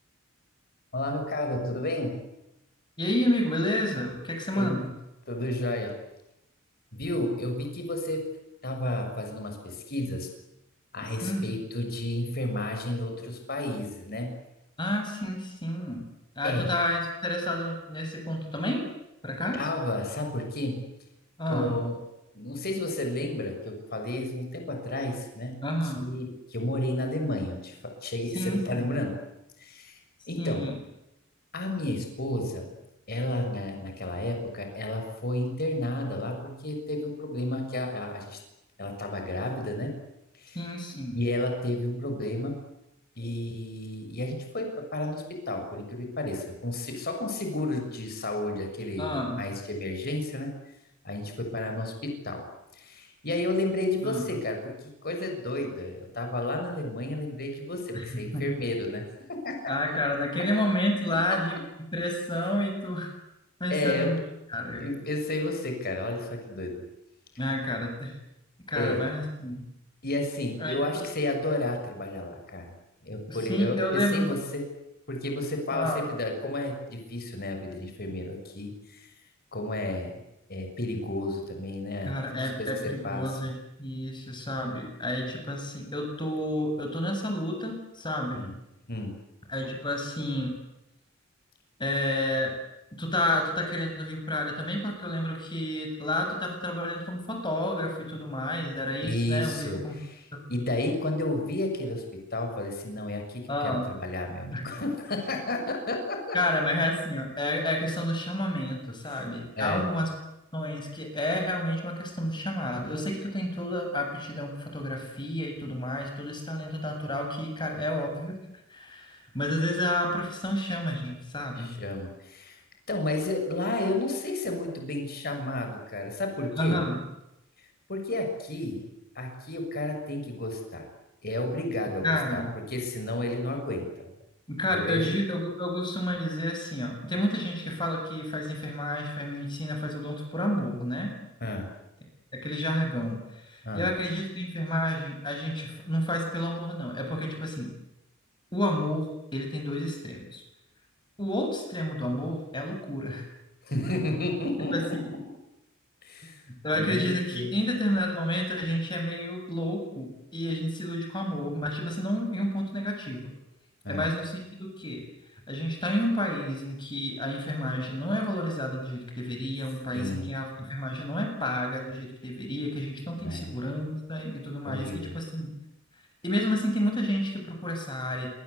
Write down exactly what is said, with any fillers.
Olá, meu caro, tudo bem? E aí, amigo, beleza? O que é que você manda? Tudo, tudo jóia. Viu? Eu vi que você estava fazendo umas pesquisas a Hum. respeito de enfermagem em outros países, né? Ah, sim, sim. Ah, tu É, tá interessado nesse ponto também? Pra cá? tava, sabe por quê? Ah, Tô, não sei se você lembra que eu falei isso um tempo atrás, né? aham. Que, que eu morei na Alemanha. Te fa- Cheguei, você tá Sim, lembrando? Então, sim. a minha esposa, ela na, naquela época, ela foi internada lá porque teve um problema que a, a, a gente, ela estava grávida, né? Sim, E sim. ela teve um problema e, e a gente foi parar no hospital, por incrível que pareça. Com se- só com seguro de saúde, aquele Ah, mais de emergência, né? A gente foi parar no hospital. E aí eu lembrei de você, ah. cara, porque que coisa doida. Eu tava lá na Alemanha, lembrei de você, porque você é enfermeiro, né? Ah, cara, naquele momento lá de pressão e tu pensando em mim, É, cara. eu pensei em você, cara, olha só que doido. Ah, cara, cara, mas assim. E assim, eu acho que Aí, você ia adorar trabalhar lá, cara. Eu, por, sim, eu eu pensei em lembro. você, porque você fala sempre Ah, da, como é difícil, né, a vida de enfermeiro aqui, como é, é perigoso também, né, Cara, as é, coisas é que você perigoso passa. isso, sabe? Aí, tipo assim, eu tô, eu tô nessa luta, sabe? Hum, hum. Aí, tipo assim, é, tu tá, tu tá querendo vir pra área também, porque eu lembro que lá tu tava trabalhando como fotógrafo e tudo mais, era isso, né? Eu vi Isso. como... E daí, quando eu vi aquele hospital, eu falei assim, não, é aqui que eu quero Ah, trabalhar, meu amigo. cara, mas é assim, ó, é, é a questão do chamamento, sabe? Há algumas É, questões que é realmente uma questão de chamado. Eu sei que tu tem toda a aptidão com fotografia e tudo mais, todo esse talento natural que, cara, é óbvio. Mas às vezes a profissão chama a gente, sabe? chama. Então, mas eh, lá eu não sei se é muito bem chamado, cara. Sabe por quê? Aham. Porque aqui, aqui o cara tem que gostar. É obrigado a gostar, Cara, porque senão ele não aguenta. cara, eu, Beleza? digo- eu, eu costumo dizer assim, ó. Tem muita gente que fala que faz enfermagem, faz medicina, faz odonto por amor, né? Ah, Aquele jargão. Eu ah, acredito que enfermagem a gente não faz pelo amor, não. É porque, tipo assim, o amor, ele tem dois extremos. O outro extremo do amor é a loucura. Tipo assim, eu do mesmo acredito que em jeito. determinado momento a gente é meio louco e a gente se ilude com amor, mas tipo assim, não em um ponto negativo. É mais no Ah, sentido que a gente está em um país em que a enfermagem não é valorizada do jeito que deveria, um país em que a sim. enfermagem não é paga do jeito que deveria, que a gente não tem É segurança e tudo mais, e tipo horrível. assim, e mesmo assim tem muita gente que procura essa área.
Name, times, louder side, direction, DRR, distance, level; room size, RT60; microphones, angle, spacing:
voice 1, 0.9-2.2 4.5-4.7 5.3-5.9 6.9-8.3 8.6-10.3 10.9-14.3 16.4-16.7 19.5-20.9 21.5-22.0 22.3-29.1 29.6-30.0 30.3-30.7 31.5-32.7 33.1-38.4 38.8-40.0 40.4-40.6 41.1-42.6 43.2-50.5 51.0-52.4 52.7-54.7 55.0-60.0 60.3-60.7 63.7-64.1 64.8-66.8 68.7-69.0 70.0-72.7 73.0-74.6 75.1-79.1 79.5-80.2 80.5-83.4 88.3-88.5 88.9-89.1 99.0-106.4 109.1-109.2 109.6-109.8 121.6-122.6 122.9-126.8 127.9-128.9 129.1-130.9 131.2-132.4 132.7-134.1 134.7-135.1 141.4-141.7 143.6-143.9 153.6-154.9 156.0-156.4 156.7-157.5 163.8-164.0 169.9-170.3 173.2-173.5 174.6-175.1, left 1 dB, 50° left, 4 dB, 6.7 m, -32 dB
voice 2, 3.0-4.9 11.2-11.4 14.8-16.0 16.4-18.9 19.2-19.6 21.4-21.8 25.6-26.1 28.3-28.9 30.4-30.8 40.5-41.2 43.2-43.4 49.0-49.4 54.0-54.3 57.9-58.4 59.7-61.6 61.9-63.1 63.6-64.2 64.5-64.9 67.4-68.1 68.7-69.6 70.6-70.8 73.3-74.3 75.7-76.0 82.0-83.5 83.8-88.4 89.5-90.5 91.8-92.5 93.0-100.0 100.3-100.6 103.5-103.9 104.5-104.6 106.3-110.1 110.5-118.4 118.7-121.8 126.5-127.0 132.0-132.5 134.5-141.1 142.3-147.7 148.5-149.1 149.3-150.4 151.2-153.3 154.7-155.1 156.2-163.3 163.9-165.0 165.5-175.5 176.2-178.3, left 1 dB, 25° left, 3 dB, 7.7 m, -30 dB
27.5 x 25.0 x 8.4 m, 0.89 s
head